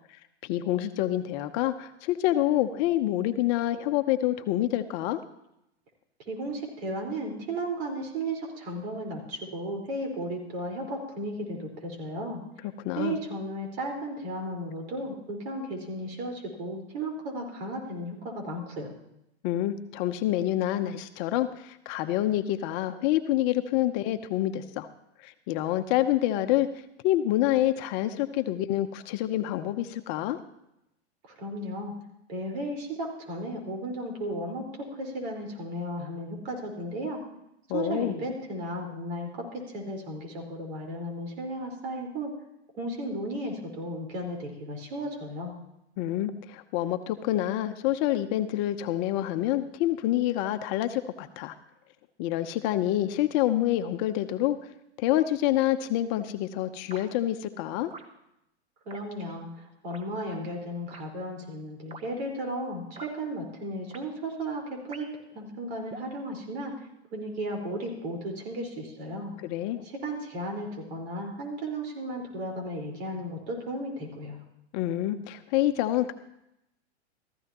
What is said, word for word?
비공식적인 대화가 실제로 회의 몰입이나 협업에도 도움이 될까? 비공식 대화는 팀원 간의 심리적 장벽을 낮추고 회의 몰입도와 협업 분위기를 높여줘요. 회의 그렇구나. 전후의 짧은 대화만으로도 의견 개진이 쉬워지고 팀워크가 강화되는 효과가 많고요. 음, 점심 메뉴나 날씨처럼 가벼운 얘기가 회의 분위기를 푸는데 도움이 됐어. 이런 짧은 대화를 팀 문화에 자연스럽게 녹이는 구체적인 방법이 있을까? 그럼요. 매 회의 시작 전에 오 분 정도 웜업 토크 시간을 정례화하면 효과적인데요. 소셜 어, 이벤트나 온라인 커피챗을 정기적으로 마련하면 신뢰가 쌓이고 공식 논의에서도 의견을 내기가 쉬워져요. 음, 웜업 토크나 소셜 이벤트를 정례화하면 팀 분위기가 달라질 것 같아. 이런 시간이 실제 업무에 연결되도록 대화 주제나 진행 방식에서 주의할 점이 있을까? 그럼요. 업무와 연결되는 가벼운 질문들, 예를 들어 최근 맡은 일 중 소소하게 뿌듯했던 순간을 활용하시면 분위기와 몰입 모두 챙길 수 있어요. 그래. 시간 제한을 두거나 한두 명씩만 돌아가며 얘기하는 것도 도움이 되고요. 음, 회의 전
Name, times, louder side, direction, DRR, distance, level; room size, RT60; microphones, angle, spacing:
voice 1, 0.1-5.2 12.8-13.2 19.4-24.9 25.2-30.4 37.7-38.2 46.0-51.5 52.2-54.7 55.0-57.9 69.4-69.8 74.7-76.1, left 13 dB, 40° left, 9 dB, 0.9 m, -27 dB
voice 2, 6.3-12.4 12.9-18.9 31.3-31.9 32.3-37.2 37.7-42.3 42.8-45.5 58.8-66.7 67.1-69.3 69.8-74.4, right 1 dB, 60° right, 0 dB, 4.8 m, -35 dB
sound 1, 56.9-57.1 57.9-58.1 58.9-59.1 59.9-60.1 60.9-61.1 61.9-62.0 63.0-63.1 63.9-64.1 64.9-65.2 65.9-66.1, right 3 dB, 20° right, 1.2 m, -45 dB
15.5 x 15.0 x 3.0 m, 0.82 s
hypercardioid pair, 115°, 34 cm